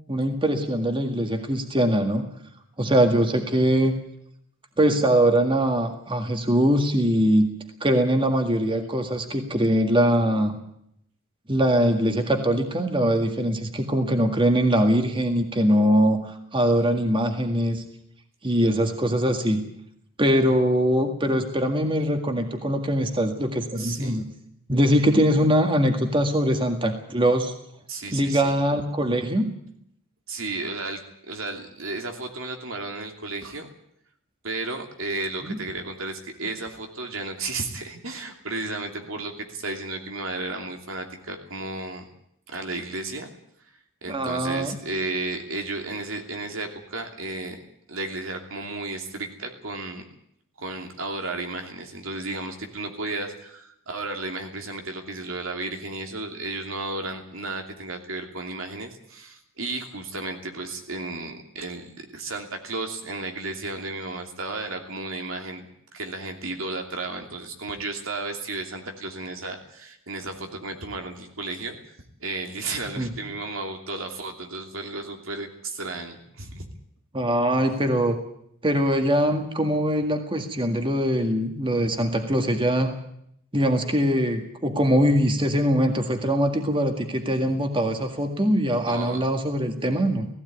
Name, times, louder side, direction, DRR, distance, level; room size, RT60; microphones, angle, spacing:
voice 1, 0.1-2.3 2.8-3.9 4.8-7.5 7.8-10.6 11.5-17.8 18.4-19.6 20.2-24.2 24.7-27.5 28.1-29.5 35.4-35.6 44.1-44.7 73.0-73.1 77.1-78.2 78.6-82.9 83.5-90.3, equal, 25° right, 5 dB, 1.9 m, -22 dB
voice 2, 23.8-24.2 27.9-28.5 30.3-33.7 34.4-42.1 42.5-43.3 44.0-47.6 47.9-50.1 50.6-65.7 65.9-71.8 72.2-76.7 88.8-89.2, right 2 dB, 75° right, 4 dB, 2.9 m, -33 dB
17.5 x 16.5 x 9.4 m, 0.73 s
head